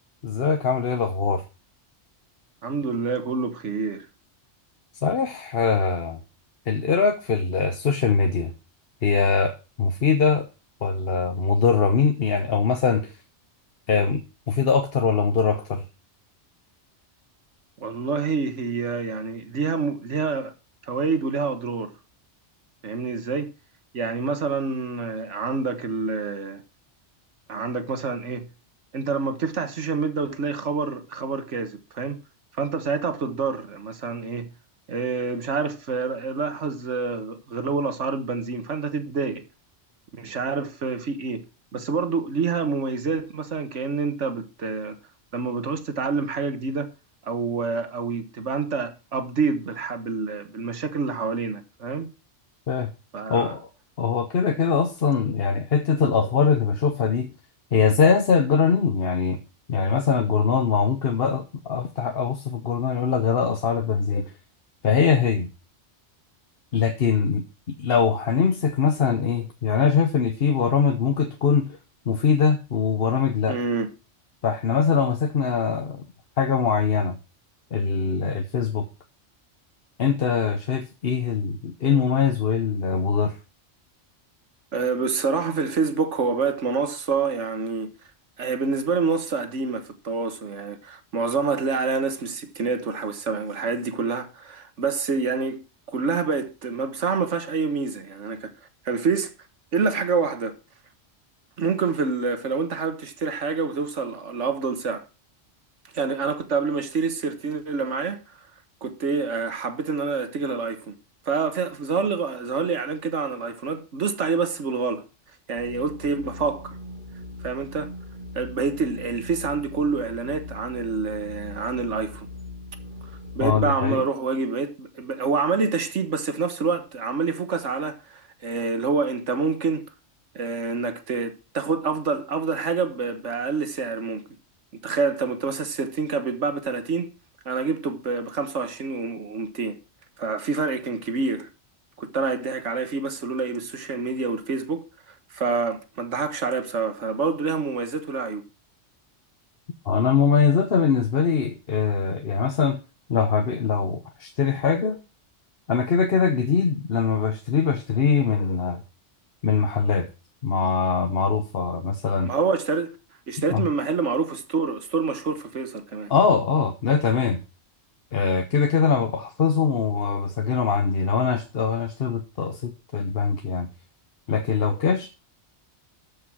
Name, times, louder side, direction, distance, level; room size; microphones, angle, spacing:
voice 1, 0.2-1.4 4.9-6.2 6.7-8.5 9.0-9.5 9.8-10.5 10.8-13.2 13.9-14.2 14.5-15.8 52.7-52.9 53.3-53.7 54.0-57.3 57.7-59.4 59.7-64.3 64.8-65.5 66.7-67.4 67.8-71.7 72.1-73.6 74.4-76.0 76.4-77.2 77.7-78.9 80.0-83.4 123.4-124.0 149.9-152.8 153.1-155.0 155.7-158.8 159.4-160.1 160.4-162.3 163.5-163.6 166.1-167.4 168.1-173.7 174.3-175.1, left 6 dB, 55° left, 1.1 m, -22 dB
voice 2, 2.6-4.1 17.8-20.5 20.9-21.9 22.8-23.5 23.9-26.6 27.5-28.4 28.9-32.2 32.6-34.5 34.9-39.4 40.2-41.4 41.7-44.9 45.3-46.9 47.2-52.1 53.1-53.6 73.5-73.9 84.7-87.9 88.4-95.6 95.9-98.5 98.8-99.3 99.7-100.6 101.6-105.0 105.9-108.2 108.8-110.9 111.3-115.0 115.5-116.8 117.4-117.9 118.3-122.3 123.3-129.8 130.3-134.2 134.8-137.1 137.4-139.8 140.2-141.5 142.0-144.8 145.3-148.4 162.2-162.9 163.3-166.1, right 4 dB, 80° right, 1.6 m, -27 dB
sound 1, 115.6-123.6, left 2 dB, 45° right, 2.3 m, -40 dB
13.0 x 5.5 x 6.2 m
omnidirectional pair, 1.2 m